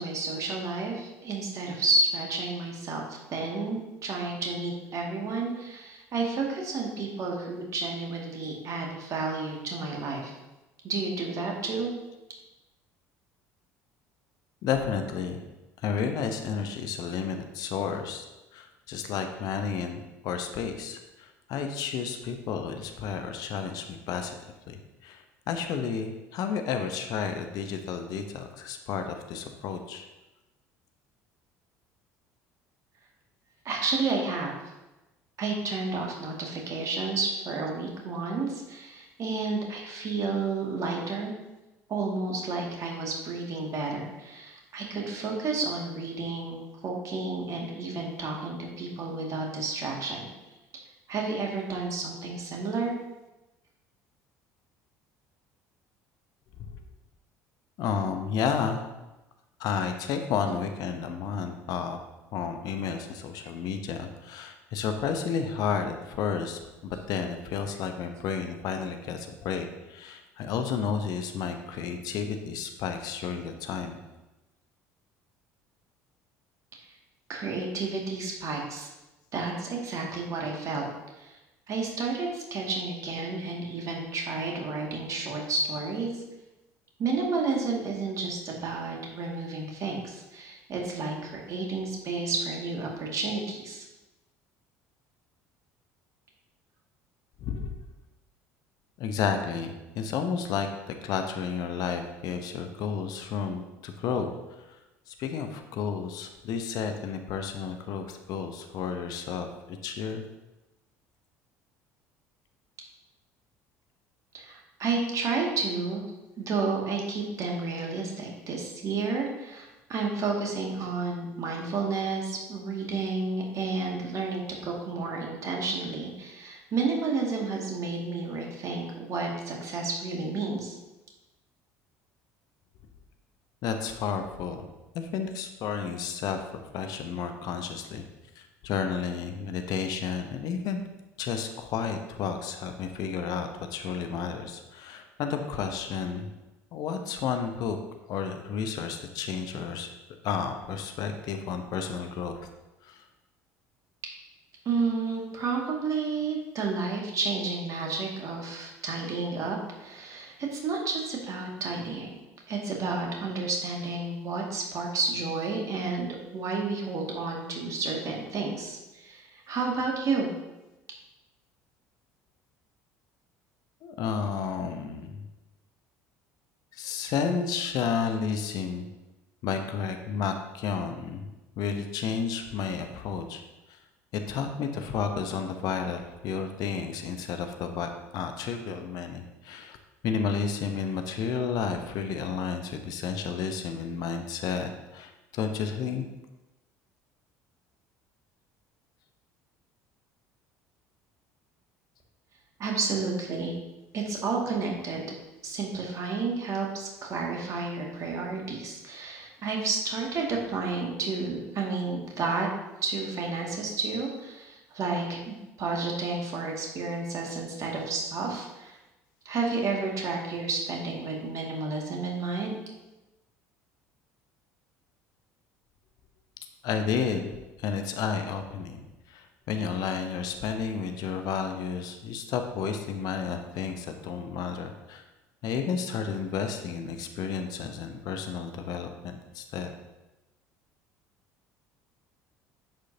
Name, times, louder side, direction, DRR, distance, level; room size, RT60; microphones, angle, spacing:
voice 1, 0.0-10.4 10.8-11.9 33.6-34.5 35.4-41.3 41.9-46.6 46.8-50.3 51.1-52.9 77.3-78.9 79.3-80.8 81.2-81.4 81.7-86.2 87.0-93.8 114.3-116.0 116.4-130.8 154.7-162.1 162.5-170.3 202.6-203.5 203.9-205.1 205.4-212.5 212.8-218.8 219.2-222.5, right 3 dB, 40° right, -1 dB, 2.3 m, -31 dB
voice 2, 14.6-15.4 15.8-18.2 18.5-24.3 24.7-30.1 57.8-58.8 59.6-62.0 62.3-74.0 97.4-97.7 99.0-104.3 104.7-104.8 105.1-110.2 133.6-134.7 134.9-136.4 136.7-138.0 138.3-140.8 141.2-146.3 146.7-147.8 148.1-149.9 150.2-152.5 152.8-153.1 173.8-175.3 176.7-178.9 179.4-181.3 181.6-183.4 183.7-183.8 184.3-189.8 190.0-196.0 226.6-235.0 235.4-239.7, left 6 dB, 50° left, 6 dB, 0.9 m, -32 dB
10.5 x 8.0 x 2.9 m, 1.0 s
figure-of-eight pair, 60°, 8 cm